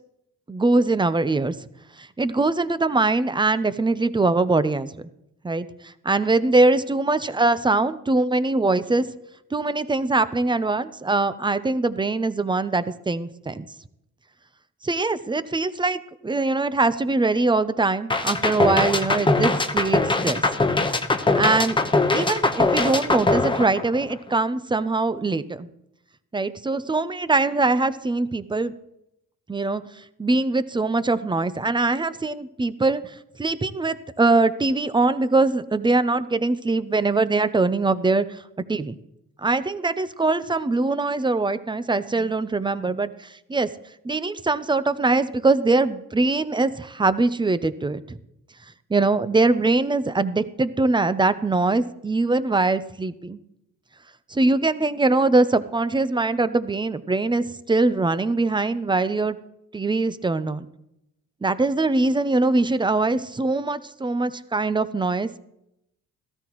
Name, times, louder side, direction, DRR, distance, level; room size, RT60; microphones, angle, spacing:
voice 1, 0.5-1.6 2.0-5.0 5.4-9.1 9.5-13.7 14.8-20.4 21.3-21.8 22.1-25.7 26.3-28.7 29.5-38.4 38.7-39.0 39.4-43.7 44.0-48.2 48.9-53.4 54.3-59.4 59.7-60.7 61.4-65.4, right 3 dB, 15° right, 14 dB, 0.7 m, -22 dB
sound 1, 18.1-24.3, left 3 dB, 15° left, 1.1 m, -22 dB
15.0 x 13.5 x 3.1 m, 0.83 s
cardioid pair, 90°, 30 cm